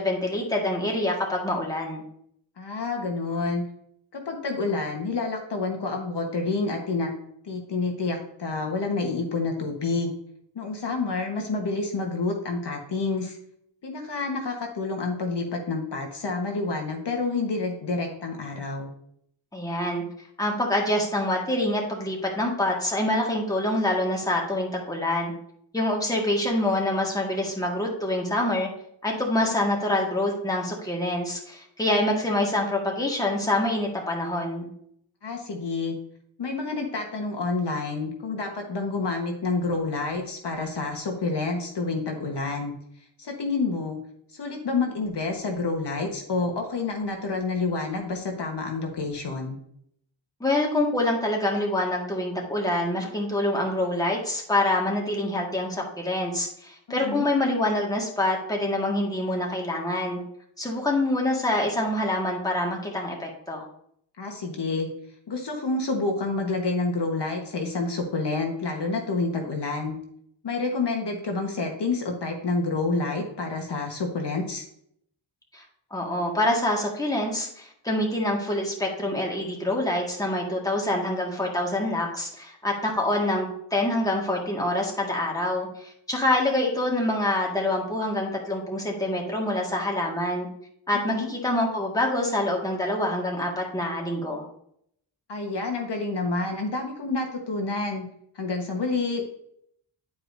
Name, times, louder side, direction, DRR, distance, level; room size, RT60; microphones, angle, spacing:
voice 1, 0.0-2.0 19.5-20.0 20.4-25.3 25.7-28.7 29.0-34.7 50.4-60.2 60.6-63.7 75.5-75.6 75.9-90.5 90.9-94.5, left 1 dB, 10° left, -1 dB, 1.7 m, -26 dB
voice 2, 2.6-3.6 4.1-7.1 7.4-10.1 10.5-13.4 13.8-18.9 35.2-36.0 36.4-42.7 43.2-44.0 44.3-49.6 56.9-57.3 64.2-64.9 65.3-70.0 70.4-74.7 90.9-91.3 95.3-98.0 98.3-99.2, left 3 dB, 60° left, 2 dB, 1.3 m, -28 dB
11.0 x 4.7 x 2.6 m, 0.69 s
wide cardioid pair, 95°, 47 cm